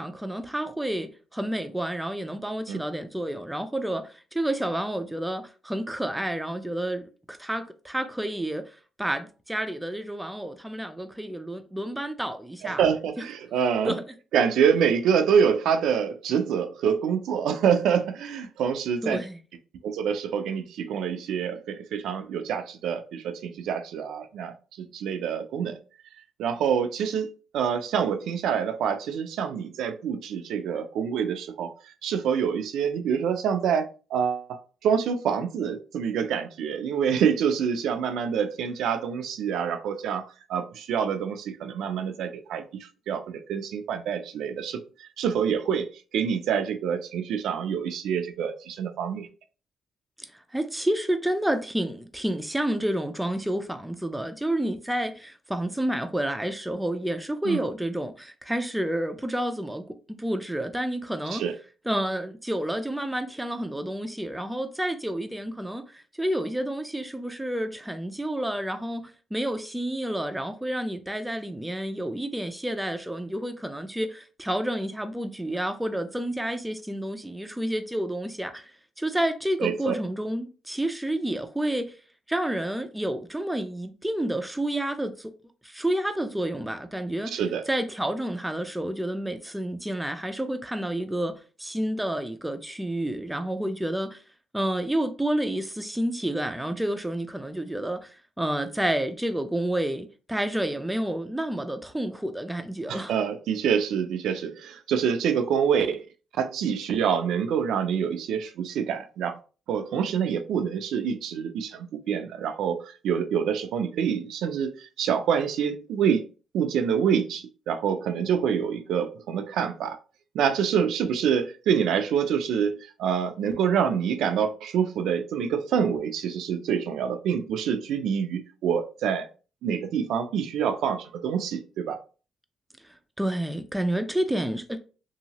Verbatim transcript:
可能它会很美观，然后也能帮我起嗯。到点作用。然后或者这个小玩偶我觉得很可爱，然后觉得它它可以把家里的这只玩偶，它们两个可以轮轮班倒一下，就呃，对。感觉每一个都有它的职责和工作。同时在对。你工作的时候给你提供了一些非非常有价值的，比如说情绪价值啊，那之之类的功能。然后其实，呃，像我听下来的话，其实像你在布置这个工位的时候，是否有一些你比如说像在，呃，装修房子这么一个感觉。因为就是像慢慢地添加东西啊，然后这样，呃，不需要的东西可能慢慢地再给它移除掉，或者更新换代之类的，是是否也会给你在这个情绪上有一些这个提升的方面？哎，其实真的挺挺像这种装修房子的。就是你在房子买回来时候，也是会嗯。有这种开始不知道怎么布布置，但你可能，是。呃，久了就慢慢添了很多东西。然后再久一点，可能觉得有一些东西是不是陈旧了，然后没有新意了，然后会让你待在里面有一点懈怠的时候，你就会可能去调整一下布局呀，或者增加一些新东西，移出一些旧东西啊。就在这个过没错。程中，其实也会让人有这么一定的舒压的作舒压的作用吧。感觉是的。在调整它的时候，觉得每次你进来还是会看到一个新的一个区域，然后会觉得，呃，又多了一丝新奇感。然后这个时候你可能就觉得，呃，在这个工位待着也没有那么地痛苦的感觉了。的确是的确是。就是这个工位，它既需要能够让你有一些熟悉感，然后同时呢，也不能是一直一成不变的。然后有有的时候你可以甚至小换一些位物件的位置，然后可能就会有一个不同的看法。那这是是不是对你来说就是，呃，能够让你感到舒服的这么一个氛围，其实是最重要的，并不是拘泥于我在哪个地方必须要放什么东西，对吧？对，感觉这点是呃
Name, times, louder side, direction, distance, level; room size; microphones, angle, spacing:
voice 1, 0.0-12.8 13.9-14.0 19.0-19.4 50.2-61.4 61.9-78.7 79.0-81.9 82.3-85.3 85.6-87.4 87.7-94.2 94.5-103.2 133.2-134.8, right 1 dB, 5° right, 0.4 m, -30 dB
voice 2, 12.6-13.9 14.3-19.2 19.8-24.5 24.9-25.8 26.4-31.7 32.0-40.2 40.5-49.3 57.4-57.6 61.3-61.5 79.6-79.9 87.3-87.6 102.9-106.0 106.4-109.4 109.7-116.2 116.5-120.0 120.3-129.3 129.6-132.0, right 7 dB, 80° right, 0.4 m, -26 dB
2.8 x 2.7 x 2.8 m
cardioid pair, 90°, 0 cm